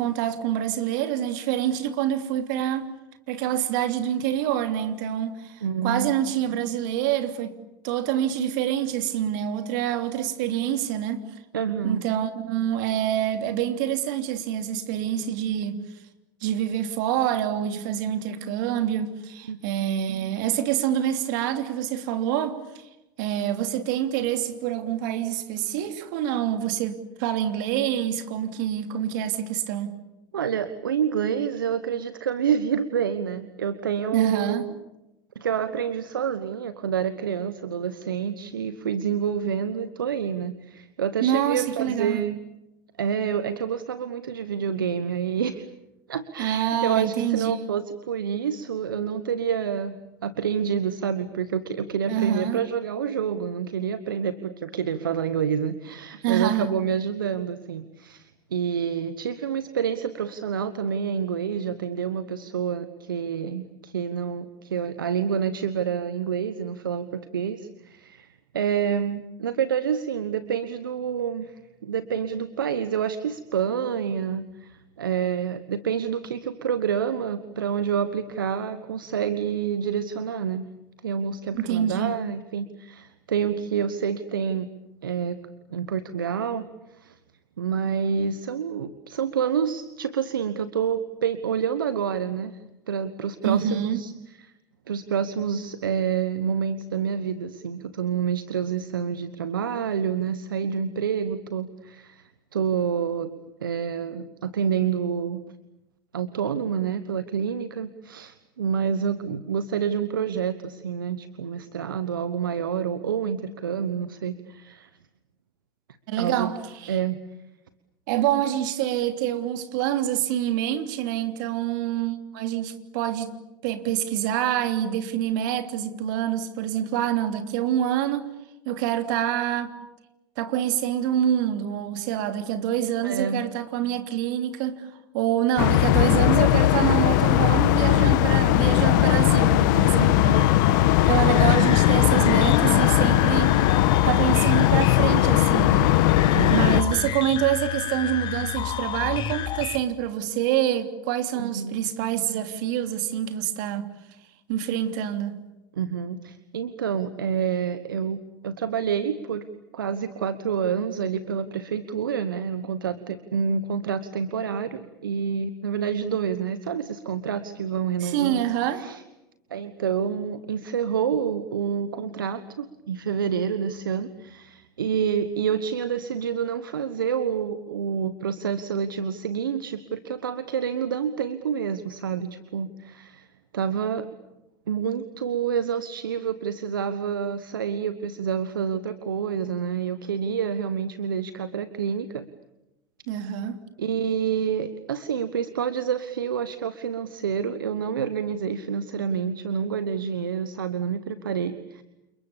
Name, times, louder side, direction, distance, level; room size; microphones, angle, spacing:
voice 1, 0.0-2.9 3.3-7.5 7.8-11.2 11.8-15.8 16.4-22.8 23.2-30.0 34.1-34.7 41.2-42.2 46.4-47.6 52.1-52.6 56.2-56.7 81.5-82.1 93.4-94.0 116.1-116.6 116.8-117.0 118.1-123.3 123.6-128.2 128.6-129.7 130.4-134.8 135.1-140.5 141.0-143.5 144.0-145.9 146.5-153.9 154.5-155.4 168.0-168.8 193.1-193.6, right 10 dB, 65° right, 3.1 m, -26 dB
voice 2, 5.6-6.1 11.5-12.0 19.4-19.8 30.3-34.8 35.3-42.4 43.0-45.6 46.1-50.0 50.2-80.7 81.0-84.7 85.0-85.4 85.7-86.7 87.0-87.2 87.6-92.6 92.9-94.1 94.4-94.5 94.9-103.3 103.6-105.4 106.1-114.9 116.2-116.5 116.9-117.2 133.0-133.4 139.1-139.9 146.3-146.8 151.3-151.9 155.7-159.5 159.7-168.5 168.7-169.0 169.5-183.3 183.5-184.0 184.7-192.3 193.8-201.8, right 7 dB, 85° right, 1.2 m, -28 dB
sound 1, 135.6-146.8, left 14 dB, 65° left, 1.6 m, -19 dB
sound 2, 140.2-149.8, left 11 dB, 45° left, 2.0 m, -30 dB
29.5 x 29.0 x 7.0 m
hypercardioid pair, 80°, 11 cm